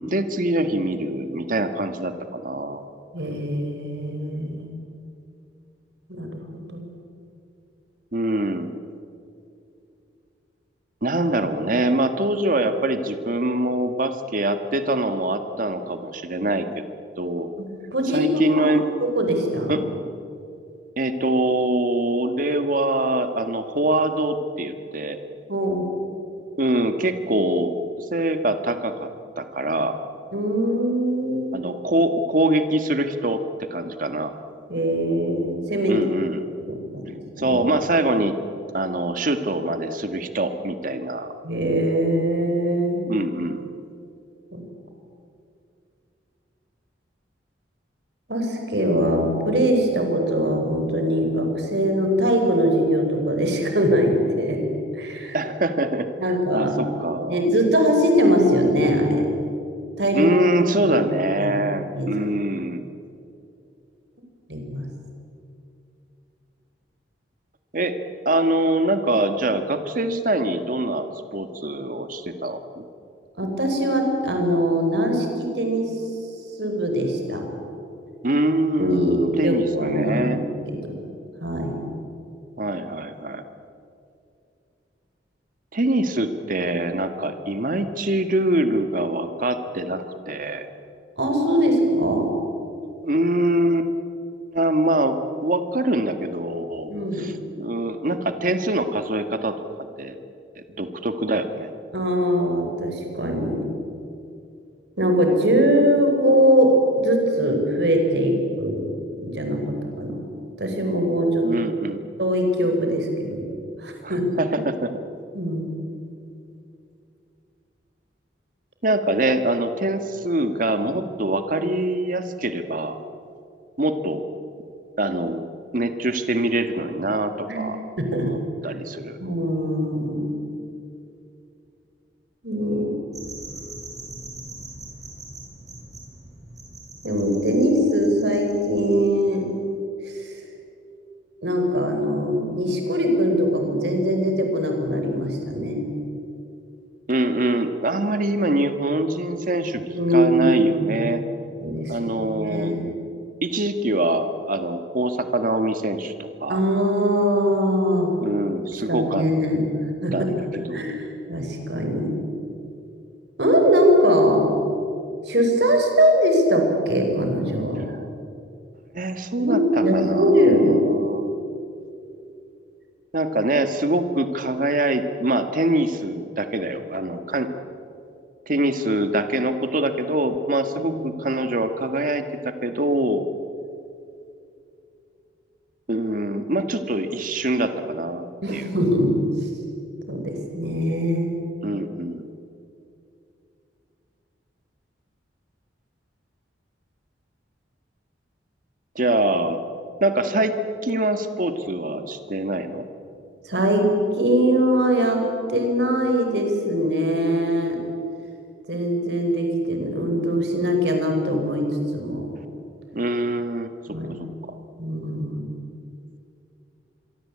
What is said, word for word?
で、次の日見るみたいな感じだったかな。へえ。なるほど。うん。なんだろうね。まあ当時はやっぱり自分もバスケやってたのもあったのかもしれないけど、ポジシ最近の、んョンはどこでした？えっと、俺は、あの、フォワードって言って、おうん、結構背が高かったから、う。うーん。あの、こう攻撃する人って感じかな。えー、攻めうんうていくん。感じですそう、ね。まあ最後に、あの、シュートまでする人みたいな。へえ。うんうん。バスケはプレイしたことは本当に学生の体育の授業とかでしかないんで、なんあ、そっか、か。ね、ずっと走ってますよね、あれ。体う力ーん、そうだね。うーがん。あります。え、あの、なんか、じゃあ学生時代にどんなスポーツをしてたの？私は、あの、軟式テニス部でした。うーん、に旅テニス行ったんでね。すけど、はい。はいはいはい。テニスってなんかいまいちルールが分かってなくて、あ、そうですか？うーん、あ、まあ分かるんだけど、うん。うん、なんか点数の数え方とかって独特だよね。ああ、確かに。なんかじゅうごずつ増えていくんじゃなかったかな。私ももうちょっうんうとん。遠い記憶ですけど。はい。うん。なんかね、あの点数がもっと分かりやすければ、もっと、あの、熱中して見れるのになとか思ったりする。うーん。ね、でもテニス最近、なんかあの、錦織くんとかも全然出てこなくなりましたね。うんうん。あんまり今日本人選手う聞かないよね。ん。であすよのーね。一時期は、あの、大坂なおみ選手とあか、うん、あ、いたすごかっね。たんだけど、確かに。あ、なんか、出産したんでしたっけ、彼女。えーそうだったいや、かそうだよね。な。なんかね、すごく輝い、まあテニスだけだよ。あの、かんテニスだけのことだけど、まあすごく彼女は輝いてたけど、うん、まあちょっと一瞬だったかなっていう。そうですね。うんうん。じゃあ、なんか最近はスポーツはしてないの？最近はやってないですね。全然できてない。運動しなきゃなって思いつつも。うーん、そっはい。かそっか。うん。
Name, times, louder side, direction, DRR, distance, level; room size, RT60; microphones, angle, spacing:
voice 1, 0.0-2.8 8.1-8.7 11.0-16.6 17.2-17.5 18.1-18.9 19.7-19.8 21.0-25.2 26.6-29.1 29.4-30.0 31.5-34.3 35.9-36.4 37.4-38.4 38.7-41.3 43.0-43.7 55.3-57.4 60.1-62.8 67.7-68.0 68.2-72.8 78.2-80.4 82.6-83.4 85.7-90.7 93.0-93.9 94.5-96.9 97.1-99.6 100.0-100.2 100.8-101.7 111.4-112.0 114.0-114.9 118.8-123.0 123.8-124.2 125.0-125.4 125.7-127.8 128.1-129.2 147.1-149.8 150.1-151.2 151.9-152.8 153.4-156.1 156.4-156.6 158.2-159.2 160.1-161.0 167.9-168.1 168.9-171.3 173.1-177.5 178.5-183.2 185.9-188.7 191.6-192.3 198.9-199.6 200.0-200.5 200.8-202.9 212.9-213.7 214.5-214.6, right 1 dB, 50° right, 9 dB, 1.7 m, -24 dB
voice 2, 3.1-4.7 6.1-6.4 6.7-6.9 17.6-18.7 19.0-19.8 25.5-25.9 30.3-31.6 34.7-36.0 36.6-37.1 37.4-37.6 41.4-43.0 44.5-44.6 48.3-54.6 54.9-55.4 56.2-56.7 57.3-59.3 60.0-60.3 60.8-61.0 61.4-61.5 61.9-62.1 64.5-64.9 73.4-75.9 76.6-77.5 78.8-80.3 80.7-80.9 81.4-81.8 91.2-92.3 96.9-97.3 101.9-103.6 105.0-108.9 109.2-110.2 110.6-111.6 112.2-113.5 113.8-114.3 115.3-115.7 127.5-127.6 128.0-128.3 129.2-130.3 132.4-132.9 137.0-139.5 140.0-140.3 141.4-145.9 149.9-151.1 151.6-152.9 156.5-158.2 158.9-159.6 160.0-160.3 160.7-161.0 161.3-162.1 163.4-164.5 165.3-167.8 169.4-170.8 180.8-180.9 188.4-189.2 190.1-191.3 203.5-203.9 204.2-205.2 205.5-207.8 208.7-212.3 213.9-214.1 214.8-215.4, equal, 70° right, 4 dB, 5.3 m, -21 dB
sound 1, 133.1-139.4, right 2 dB, 20° right, 7.7 m, -41 dB
26.5 x 23.0 x 8.6 m, 2.6 s
head